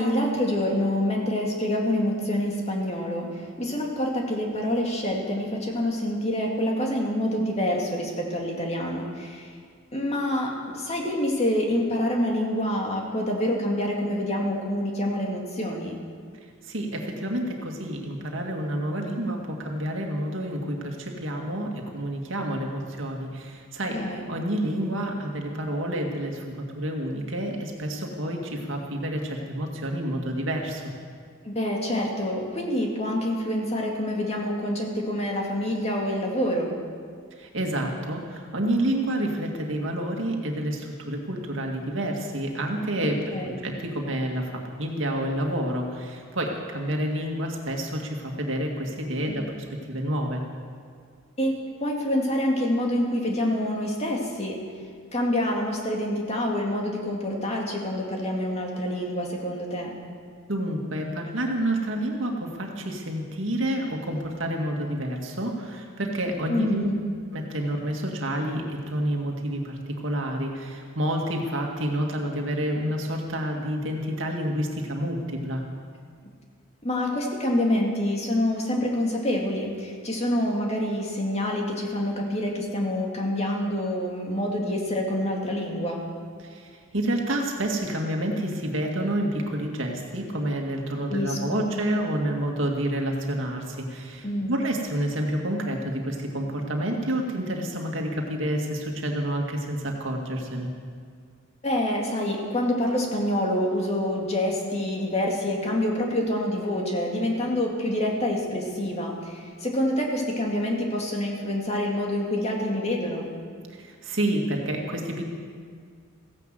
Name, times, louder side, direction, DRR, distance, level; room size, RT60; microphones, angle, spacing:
voice 1, 0.0-3.3 3.6-9.5 9.9-16.0 23.9-24.3 31.4-36.7 43.3-43.6 49.3-49.4 51.4-51.5 51.8-54.6 55.1-59.9 66.5-67.0 76.8-86.0 91.1-91.6 94.2-94.6 101.6-113.3, left 1 dB, 30° left, -1 dB, 2.3 m, -27 dB
voice 2, 16.6-24.0 24.3-30.8 37.4-49.5 49.9-50.4 60.5-66.9 67.3-75.6 86.4-100.7 113.7-115.2, right 1 dB, 65° right, 1 dB, 2.1 m, -29 dB
15.5 x 11.0 x 7.7 m, 2.1 s
head